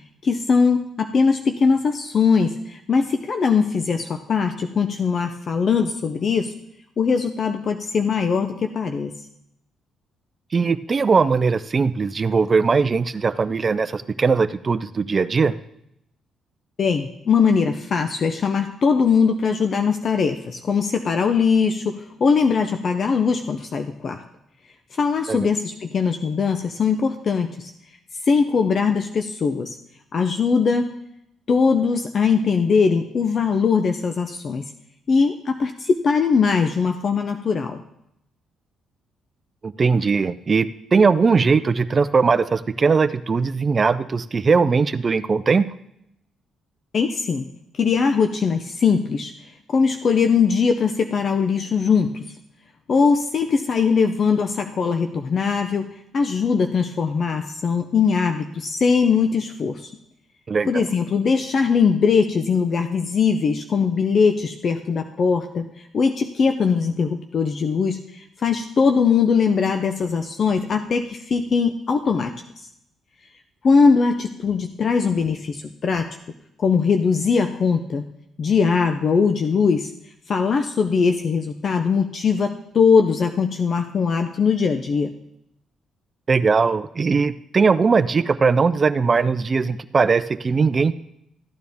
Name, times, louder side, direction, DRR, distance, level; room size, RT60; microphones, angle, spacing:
voice 1, 0.2-6.5 7.0-9.1 16.8-24.2 24.9-27.7 28.2-29.7 30.1-30.9 31.5-34.6 35.1-37.8 46.9-47.5 47.8-49.3 49.7-52.2 52.9-55.9 56.1-59.9 60.7-65.7 65.9-72.7 73.6-76.1 76.6-78.0 78.4-79.9 80.3-85.1, left 5 dB, 50° left, 6 dB, 0.6 m, -20 dB
voice 2, 10.5-15.6 25.3-25.5 39.6-45.7 60.5-60.8 86.3-90.9, right 5 dB, 35° right, 14 dB, 0.4 m, -19 dB
14.0 x 9.2 x 3.5 m, 0.79 s
cardioid pair, 90°, 0 cm